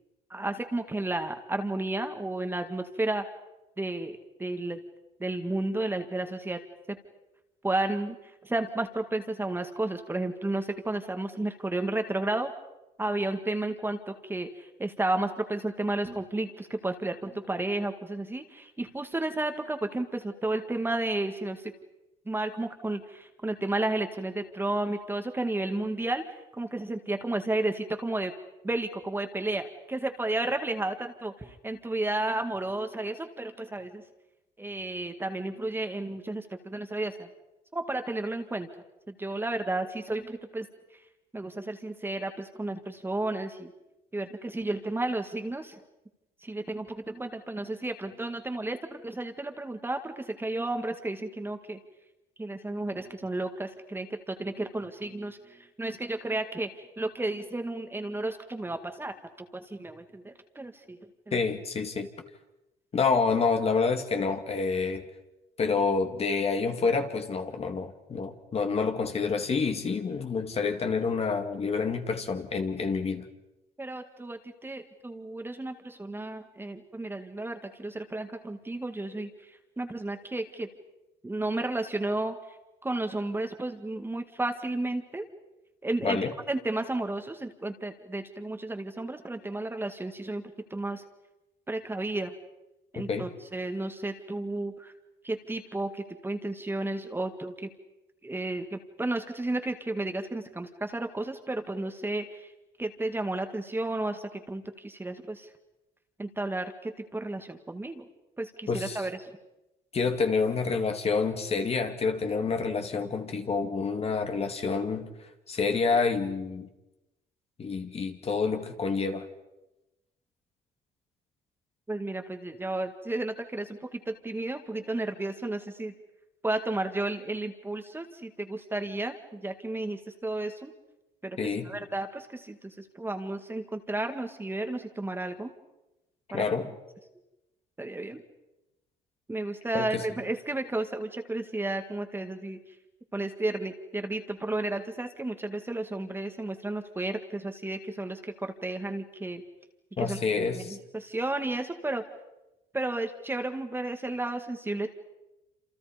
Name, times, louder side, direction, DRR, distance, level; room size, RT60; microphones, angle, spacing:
voice 1, 0.3-3.2 3.8-4.8 5.2-6.6 6.9-7.0 7.6-8.2 8.4-12.5 13.0-21.7 22.3-26.2 26.5-28.3 28.6-34.0 34.6-37.3 37.7-38.7 39.1-40.7 41.3-43.7 44.1-45.8 46.4-51.8 52.4-61.0 61.3-61.4 73.8-79.5 79.8-80.7 81.2-82.4 82.8-85.3 85.8-90.4 90.7-91.0 91.7-92.3 92.9-94.9 95.2-97.7 98.2-102.5 102.8-105.5 106.2-108.1 108.4-109.4 121.9-125.9 126.4-130.7 131.2-131.4 131.6-135.5 136.3-136.4 137.8-138.2 139.3-142.6 143.1-149.4 150.0-150.2 150.5-152.0 152.7-154.9, right 2 dB, 15° right, 6 dB, 2.1 m, -32 dB
voice 2, 61.3-62.1 62.9-65.0 65.6-73.3 86.0-86.3 93.0-93.3 108.7-109.0 109.9-115.1 115.5-116.7 117.6-119.3 131.4-131.7 136.3-136.7 139.7-140.0 150.0-150.8, left 4 dB, 35° left, 6 dB, 2.3 m, -28 dB
28.0 x 27.5 x 5.2 m, 0.97 s
cardioid pair, 110°, 17 cm